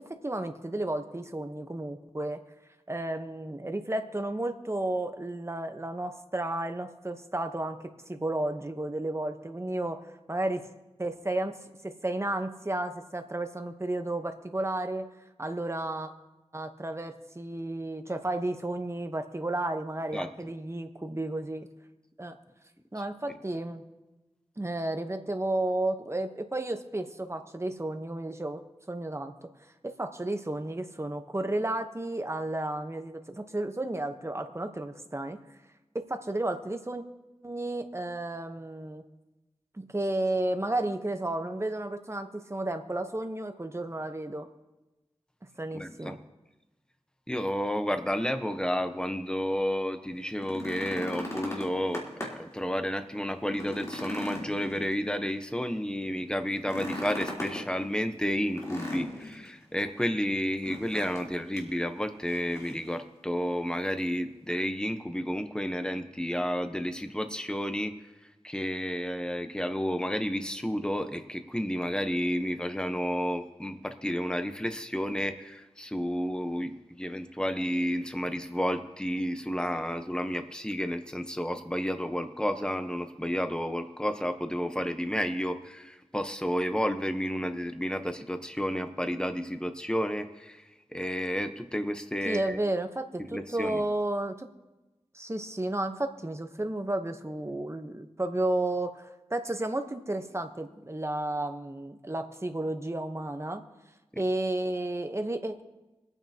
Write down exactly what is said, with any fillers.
Effettivamente delle volte i sogni comunque, ehm, riflettono molto la la nostra il nostro stato anche psicologico delle volte, quindi io magari se sei ans se sei in ansia, se stai attraversando un periodo particolare, allora attraversi cioè fai dei sogni particolari, magari anche Esatto. degli incubi così. Eh. No, infatti, mhmm, ehm, riflettevo e e poi io spesso faccio dei sogni, come dicevo, sogno tanto, e faccio dei sogni che sono correlati alla mia situazio faccio sogni altre alcune volte proprio strani, e faccio delle volte dei sogni, ehm, che magari, che ne so, non vedo una persona da tantissimo tempo, la sogno e quel giorno la vedo. È Certo. stranissimo. Io, guarda, all'epoca quando ti dicevo che ho voluto eh, trovare un attimo una qualità del sonno maggiore per evitare i sogni, mi capitava di fare specialmente incubi e quelli, quelli erano terribili. A volte mi ricordo magari degli incubi comunque inerenti a delle situazioni che, che avevo magari vissuto e che quindi magari mi facevano partire una riflessione sugli eventuali, insomma, risvolti sulla, sulla mia psiche, nel senso ho sbagliato qualcosa, non ho sbagliato qualcosa, potevo fare di meglio, posso evolvermi in una determinata situazione a parità di situazione e tutte Sì, è queste vero, infatti è riflessioni. tutto, tut- sì, sì, no, infatti mi soffermo proprio su, proprio, penso sia molto interessante la, la psicologia umana Sì. e, e ri- e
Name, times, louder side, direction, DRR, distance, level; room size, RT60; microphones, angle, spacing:
voice 1, 0.0-2.4 2.9-10.0 10.3-10.7 11.0-11.6 11.8-15.1 15.4-16.1 16.5-21.7 22.2-22.4 22.9-23.8 24.6-28.6 28.9-29.3 29.8-35.4 35.9-37.0 37.4-39.0 39.7-44.5 45.6-46.2 92.2-94.5 95.1-103.7 104.2-105.6, right 1 dB, 25° right, 7 dB, 1.0 m, -32 dB
voice 2, 45.7-46.2 47.3-67.9 68.4-92.6 93.3-93.8, equal, 5° left, 7 dB, 0.9 m, -31 dB
sound 1, 50.3-52.5 52.9-53.0 53.4-55.3 56.6-57.7 58.6-59.5 60.6-61.3 61.6-61.7 62.3-62.9 64.0-64.1, left 1 dB, 30° left, 3.4 m, -38 dB
26.0 x 9.1 x 2.9 m, 1.1 s
wide cardioid pair, 60°, 11 cm